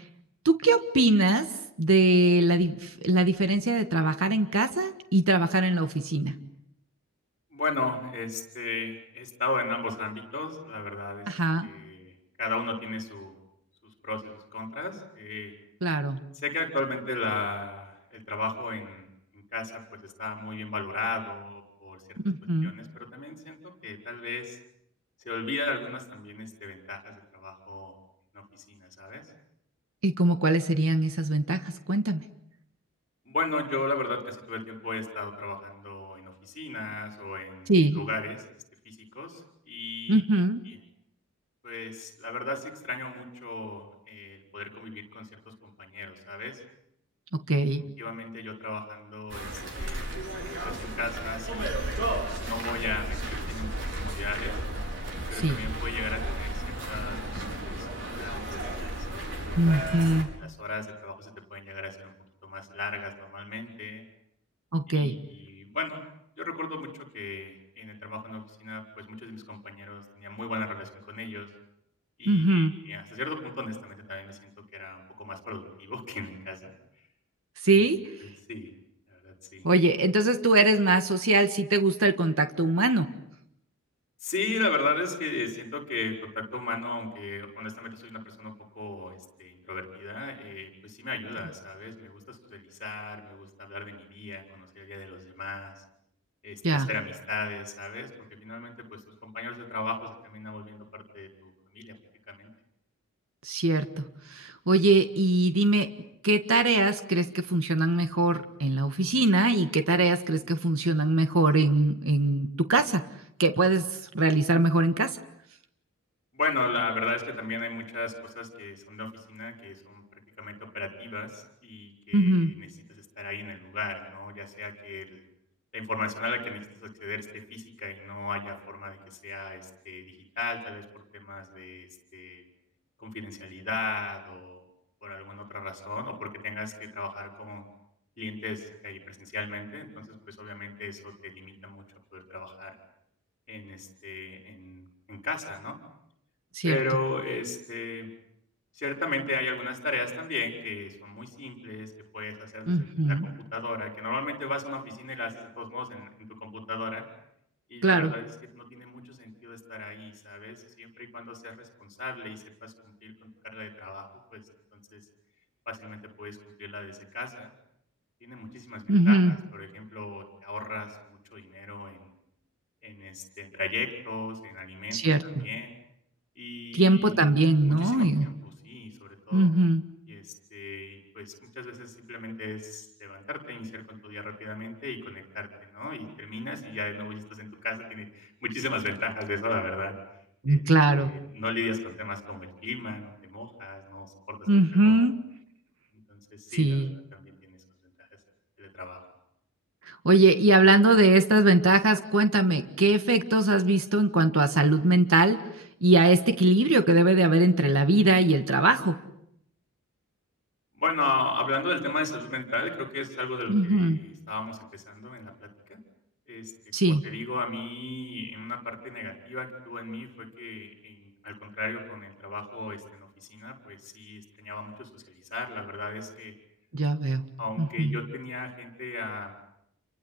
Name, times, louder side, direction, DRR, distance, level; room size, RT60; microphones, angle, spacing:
voice 1, 0.5-1.5 1.8-6.3 11.3-11.7 15.8-16.2 22.2-22.7 30.0-31.6 31.9-32.2 37.7-38.0 40.1-40.6 47.5-47.8 55.4-55.6 59.6-60.3 64.7-65.2 72.3-72.7 77.6-78.0 79.6-83.1 96.6-96.9 103.5-104.0 104.4-105.9 106.2-113.0 113.4-113.9 114.1-115.1 122.1-122.5 146.6-146.8 152.7-153.3 157.8-158.1 168.9-169.3 174.9-175.5 176.7-178.3 179.3-179.8 190.4-191.1 194.5-195.1 196.6-196.9 200.1-205.4 205.8-208.9 213.5-214.0 216.7-217.0 226.7-227.2 227.6-228.0, right 2 dB, 80° right, 8 dB, 1.7 m, -22 dB
voice 2, 7.5-11.3 11.6-13.4 14.0-15.5 16.4-19.1 19.3-22.0 22.6-24.6 25.2-27.9 28.3-29.2 33.3-38.4 38.9-39.4 39.7-40.2 40.7-40.8 41.6-46.6 48.0-50.1 50.6-51.7 52.4-53.7 54.0-54.6 55.3-57.2 57.5-59.0 59.9-62.1 62.4-64.0 64.9-66.0 66.4-71.5 72.2-76.7 77.7-77.8 78.2-78.7 79.1-79.7 84.2-95.8 96.4-98.1 98.4-101.9 102.3-102.5 116.3-120.0 120.4-122.7 123.0-125.2 125.7-131.9 132.1-132.5 133.0-134.6 135.0-137.6 138.2-141.8 142.1-142.8 143.5-145.8 146.6-148.1 148.7-156.1 156.4-157.0 157.7-163.1 163.5-164.4 164.7-165.0 165.7-167.5 168.2-172.1 172.8-175.7 176.4-179.5 180.1-189.9 190.5-190.6 190.9-195.1 196.1-197.6 197.8-198.1 198.6-199.0 210.7-215.8 216.3-216.5 216.8-226.3 227.4-229.3, left 3 dB, 35° left, -1 dB, 7.0 m, -35 dB
street market, 49.3-60.2, right 1 dB, 55° right, 5.3 m, -33 dB
29.5 x 24.5 x 8.1 m, 0.73 s
head